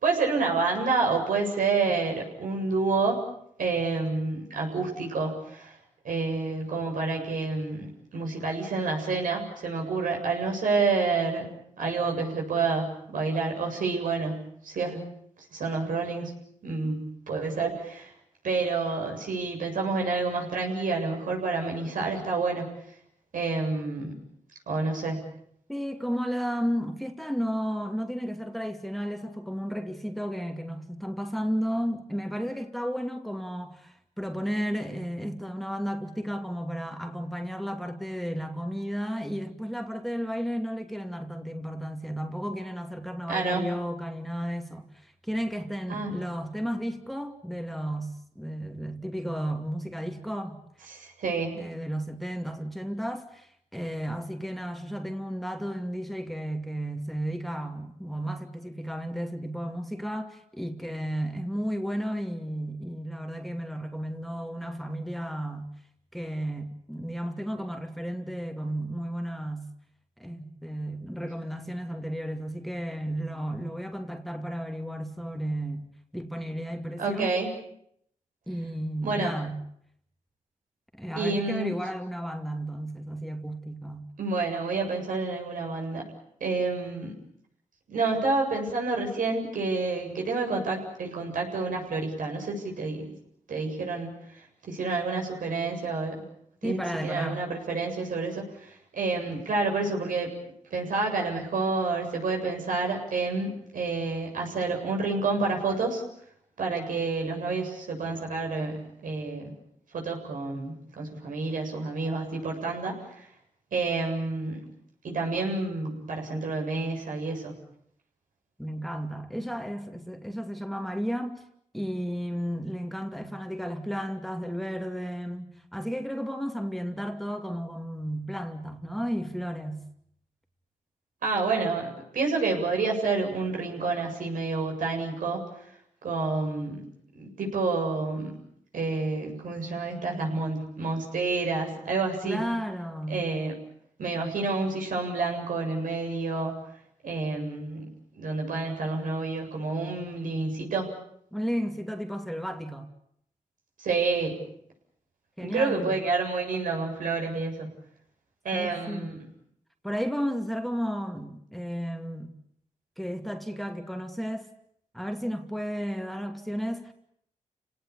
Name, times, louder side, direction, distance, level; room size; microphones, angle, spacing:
voice 1, 0.0-3.2 3.6-5.8 6.0-15.0 15.5-16.3 16.6-18.1 18.4-22.7 23.3-24.2 24.7-25.4 43.3-43.6 45.9-46.2 50.9-51.6 77.0-77.5 79.0-79.3 81.2-81.7 84.2-86.1 86.4-87.2 87.9-93.2 93.5-96.3 96.6-100.3 100.7-106.0 106.6-109.5 109.9-113.3 113.7-114.7 115.0-117.6 131.2-135.4 136.0-136.8 137.2-138.4 138.7-142.5 143.1-143.5 144.0-146.5 147.0-150.9 153.8-154.5 155.4-157.7 158.4-159.2, right 3 dB, 80° right, 7.9 m, -29 dB
voice 2, 25.7-50.6 51.5-65.7 66.1-69.7 70.2-75.9 76.1-77.3 78.5-79.6 80.9-84.1 96.6-97.4 118.6-121.4 121.7-129.8 142.2-143.3 151.3-152.9 155.4-156.0 158.5-159.1 159.8-162.3 163.0-164.5 164.9-166.9, equal, ahead, 2.6 m, -33 dB
30.0 x 18.5 x 8.6 m
cardioid pair, 80°, 14 cm